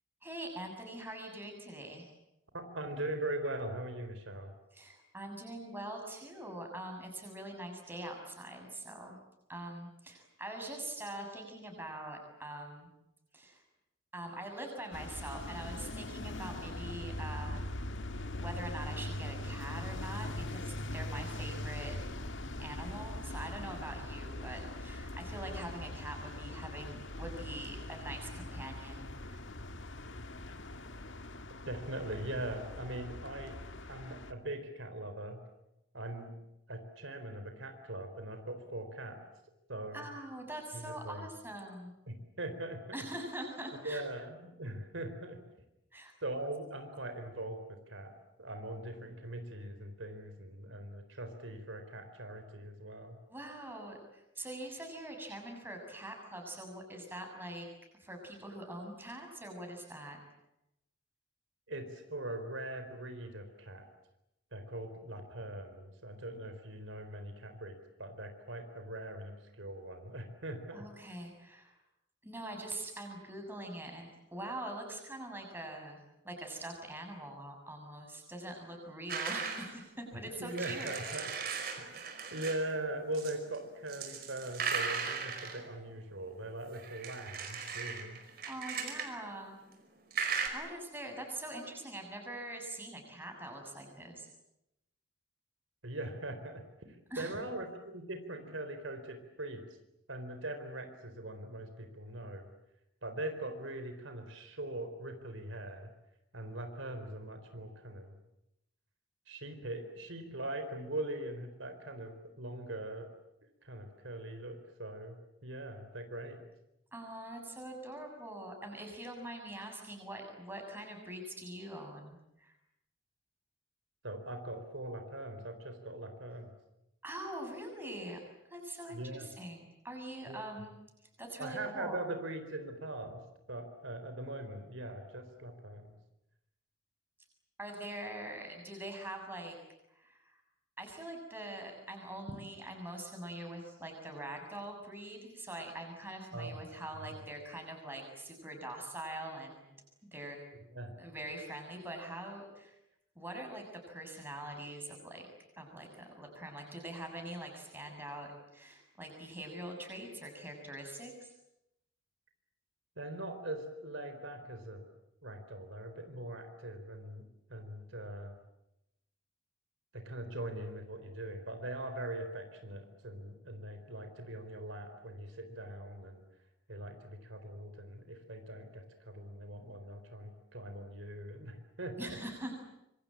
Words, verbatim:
Hey Anthony, how are you doing today? I- I'm doing very well. How are you, Michelle? I'm doing well too. Um, it's a really nice day outside. So um, I was just uh, thinking about, um, um, I live by myself and I was thinking about maybe uh, whether or not I should get a cat or not because they're my favorite animal. So I don't know about you, but I feel like having a cat would be having would be a nice companion. Definitely, yeah. I mean, I am a big cat lover. I'm a chairman of a cat club and I've got four cats. So Oh, that's so definitely. awesome. Yeah. So I, I'm quite involved with cats. I'm on different committees and things and, and a trustee for a cat charity as well. Wow. So you said you're a chairman for a cat club. So what is that like for people who own cats or what is that? It's for a rare breed of cat. They're called La Perms. I don't know if you know many cat breeds, but they're quite a rare and obscure one. Okay. No, I just I'm Googling it and wow, it looks kind of like a like a stuffed animal al- almost. Doesn't look real, but it's so cute. Yeah. Yeah. Well, they've got curly fur, so they look a bit unusual. They're like little lambs, really. Oh yeah. How does there? That's so interesting. I've never seen a cat that looks like this. Yeah. There are a few different curly-coated breeds, and the Devon Rex is the one that most people know. But they've got really kind of short, ripply hair, and La Perms are much more kind of sheep sheep-like and woolly and have that kind of longer, kind of curly look. So yeah, they're great. Oh, that's so adorable. Um, if you don't mind me asking, what what kind of breeds do you own? So I've got four La Perms. I've just got La Perms. Oh, really? That's so Yeah. interesting. Are you, Yeah. um, that's I really have had cool. other breeds in the past, but uh, at the moment, yeah, just La Perms. Are there, do they have like, I feel like the, I'm only, I'm most familiar with like the ragdoll breed. So I, I'm kind of familiar with Oh, how like yeah. they're kind of like super docile and they're Yeah. very friendly, but how, what are like the personalities of like, of like a La Perm? Like, do they have any like standout like behavioral traits or characteristics? They're not as laid back as a ragdoll. They're a bit more active and and uh, they kind of join in with what you're doing, but they are very affectionate and and they like to be on your lap when you sit down and they like to be cuddled. And if they don't get a cuddle and they want one, they'll try and climb on you. And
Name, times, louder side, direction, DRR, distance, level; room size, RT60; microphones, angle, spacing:
voice 1, 0.2-2.1 4.7-9.2 9.5-12.9 13.3-13.6 14.1-17.7 18.4-22.0 22.6-29.5 39.9-41.9 42.9-44.0 45.9-46.1 53.3-57.7 58.0-60.2 70.7-71.7 72.2-81.3 88.5-89.6 90.4-94.3 97.1-97.3 116.9-122.5 127.0-128.2 128.5-130.7 131.2-132.0 137.6-139.6 140.0-140.2 140.8-149.7 150.0-150.4 151.0-152.8 153.2-155.3 155.6-161.3 182.0-182.6, right 1 dB, 10° right, 3 dB, 7.2 m, -44 dB
voice 2, 2.5-4.5 31.7-33.6 33.9-35.4 35.9-36.3 36.7-39.2 39.7-40.1 40.7-41.3 42.1-42.8 43.8-45.4 46.2-48.1 48.4-53.2 61.7-63.8 64.5-70.9 80.4-81.3 81.8-82.0 82.3-88.2 95.8-99.6 100.1-102.5 103.0-105.9 106.3-108.2 109.3-113.1 113.6-116.4 124.0-126.5 128.9-129.3 130.3-130.7 131.4-133.2 133.5-135.9 146.3-146.6 147.0-147.2 150.7-151.0 163.0-164.8 165.2-167.2 167.5-168.4 169.9-176.2 176.7-182.2, right 1 dB, 80° right, 7 dB, 4.1 m, -41 dB
sound 1, 14.9-34.3, left 1 dB, 75° left, 1.9 m, -41 dB
sound 2, 79.1-79.7 80.5-82.6 83.1-83.6 83.9-85.6 86.7-89.1 90.1-90.5, right 6 dB, 50° right, 5.0 m, -37 dB
26.5 x 25.0 x 8.8 m, 0.84 s
head